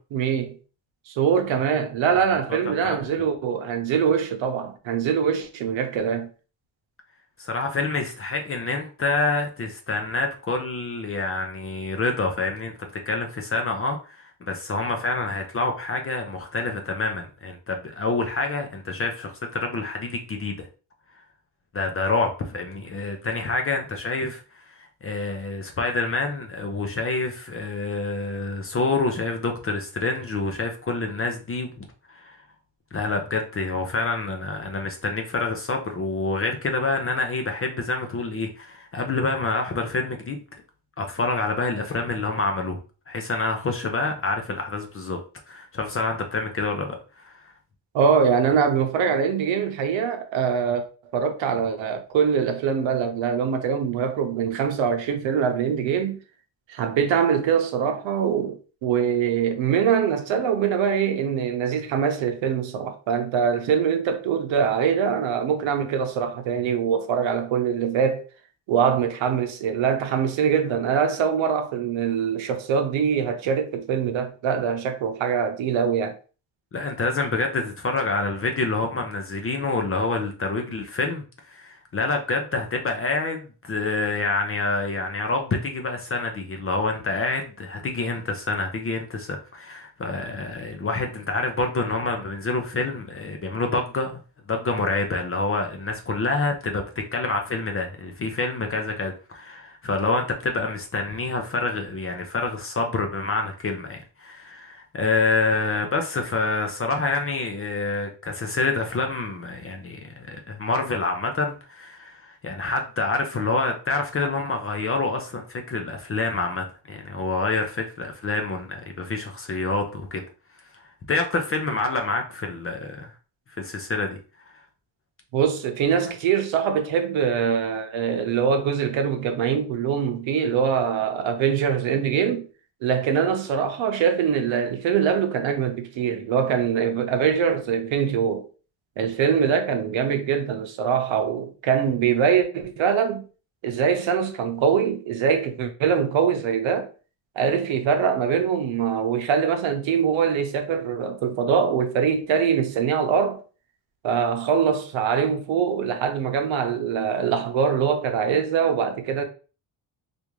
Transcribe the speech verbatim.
مين؟ ثور كمان؟ لا لا، انا اه الفيلم ده طبعا. هنزله هنزله وش طبعا، هنزله وش من غير كلام. الصراحة فيلم يستحق ان انت تستناه بكل يعني رضا، فاهمني؟ انت بتتكلم في سنة اه بس هما فعلا هيطلعوا بحاجة مختلفة تماما. انت ب... اول حاجة انت شايف شخصية الرجل الحديد الجديدة، ده ده رعب، فاهمني؟ اه تاني حاجة انت شايف اه سبايدر مان، وشايف اه ثور، وشايف دكتور سترينج، وشايف كل الناس دي. لا لا بجد هو فعلا انا انا مستنيه بفارغ الصبر. وغير كده بقى ان انا ايه بحب زي ما تقول ايه، قبل بقى ما احضر فيلم جديد اتفرج على باقي الافلام اللي هم عملوه، بحيث ان انا اخش بقى عارف الاحداث بالظبط. مش عارف صراحه انت بتعمل كده ولا لا؟ اه يعني انا قبل ما اتفرج على اند جيم الحقيقه، آه، اتفرجت على كل الافلام بقى اللي قبلها، اللي هم تقريبا يقرب من خمسة وعشرين فيلم قبل اند جيم. حبيت اعمل كده الصراحه، و... ومنها ان اتسلى، ومنها بقى ايه ان نزيد حماس للفيلم الصراحه. فانت الفيلم اللي انت بتقول ده عليه ده، انا ممكن اعمل كده الصراحه تاني واتفرج على كل اللي فات واقعد متحمس. لا انت حمستني جدا، انا لسه اول مره اعرف ان الشخصيات دي هتشارك في الفيلم ده. لا ده شكله حاجه تقيله قوي يعني. لا انت لازم بجد تتفرج على الفيديو اللي هم منزلينه، اللي هو الترويج للفيلم. لا لا بجد هتبقى قاعد آه، يعني يعني يا رب تيجي بقى السنة دي، اللي هو انت قاعد هتيجي امتى السنة، هتيجي امتى السنة. فالواحد انت عارف برضو ان هما بينزلوا فيلم آه، بيعملوا ضجة ضجة مرعبة، اللي هو الناس كلها بتبقى بتتكلم على الفيلم ده، في فيلم كذا كذا. فاللي هو انت بتبقى مستنيها بفارغ يعني فارغ الصبر بمعنى الكلمة يعني. أه بس فالصراحة يعني أه كسلسلة أفلام يعني آه، مارفل عامة، يعني حتى عارف اللي هو تعرف كده اللي هم غيروا اصلا فكر الافلام عامه. يعني هو غير فكر الافلام وان يبقى فيه شخصيات وكده. انت ايه اكتر فيلم معلق معاك في ال- في السلسله دي؟ بص، في ناس كتير صح بتحب آه، آه، اللي هو الجزء اللي كانوا متجمعين كلهم فيه، اللي هو افنجرز اند جيم. لكن انا الصراحه شايف ان ال- الفيلم اللي قبله كان اجمد بكتير، اللي هو كان افنجرز انفينيتي وور. الفيلم ده كان جامد جدا الصراحه، وكان بيبين فعلا ازاي ثانوس كان قوي، ازاي فيلم قوي زي ده عرف يفرق ما بينهم، آه، ويخلي مثلا تيم هو اللي يسافر في الفضاء والفريق التاني مستنيه على الارض. فخلص عليهم فوق لحد ما جمع ال- الأحجار اللي هو كان عايزها، وبعد كده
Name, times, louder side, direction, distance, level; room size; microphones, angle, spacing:
voice 1, 0.1-0.5 1.1-6.3 47.9-50.9 51.1-56.2 56.7-68.2 68.7-76.2 125.3-132.4 132.8-138.5 139.0-143.2 143.6-146.9 147.4-153.4 154.0-159.2, right 7 dB, 75° right, 0.8 m, -23 dB
voice 2, 7.4-12.7 13.1-20.7 21.7-32.4 32.9-40.4 41.0-42.8 43.1-45.2 45.5-47.5 76.7-94.2 94.5-120.2 120.7-120.8 121.1-123.1 123.6-124.2 126.0-126.1, left 3 dB, 30° left, 0.4 m, -27 dB
3.5 x 2.5 x 3.0 m
cardioid pair, 145°, 46 cm